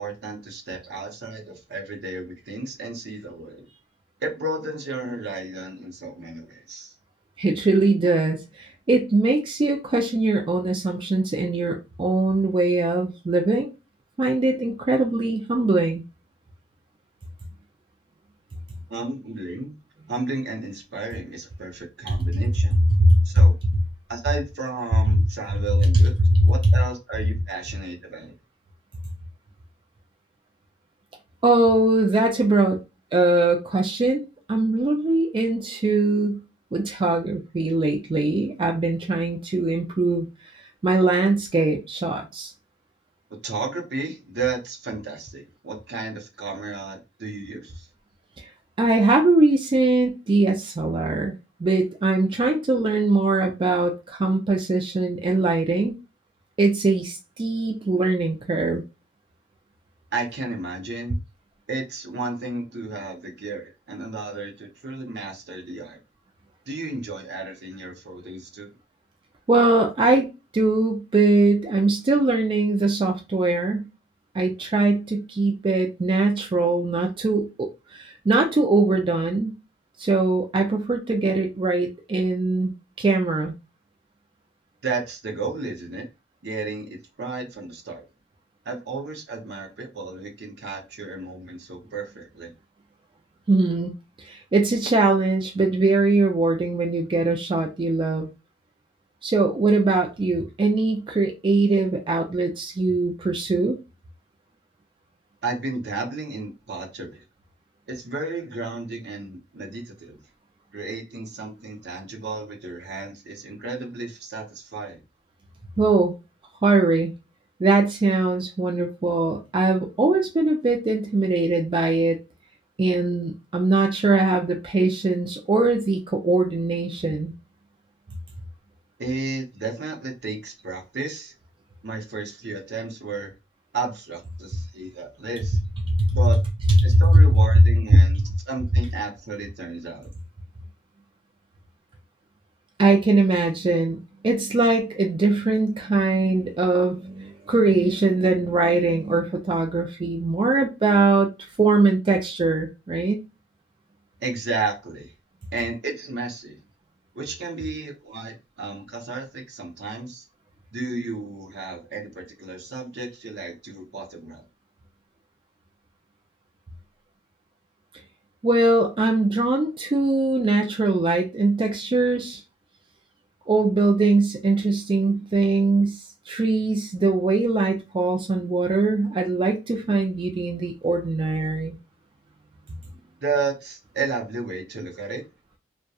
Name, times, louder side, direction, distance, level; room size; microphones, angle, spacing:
voice 1, 0.0-3.7 4.2-6.9 18.9-19.8 20.1-22.8 23.2-23.6 24.1-26.1 26.4-28.3 43.4-47.9 60.1-61.2 61.7-66.0 66.7-68.7 84.8-86.1 86.4-88.0 88.6-92.5 105.4-107.2 107.9-110.2 110.7-115.0 129.0-131.3 131.8-133.3 133.7-135.6 136.1-136.4 136.8-138.2 138.5-140.1 154.2-155.1 155.5-156.6 157.1-160.3 160.7-164.4 183.2-185.2, right 3 dB, 65° right, 0.7 m, -32 dB
voice 2, 7.4-13.7 14.2-16.0 23.0-23.5 31.4-32.8 33.1-34.2 34.5-36.4 36.7-40.3 40.8-42.5 48.8-51.3 51.6-55.9 56.6-58.8 69.5-70.3 70.5-73.9 74.3-79.5 80.0-82.7 83.0-83.5 93.5-93.9 94.2-98.3 99.2-103.8 115.8-116.1 116.6-117.1 117.6-122.2 122.8-127.3 136.0-136.2 136.8-136.9 142.8-144.0 144.2-151.3 151.6-153.2 168.4-172.4 173.5-181.8, right 3 dB, 30° right, 0.3 m, -21 dB
2.7 x 2.1 x 2.3 m
head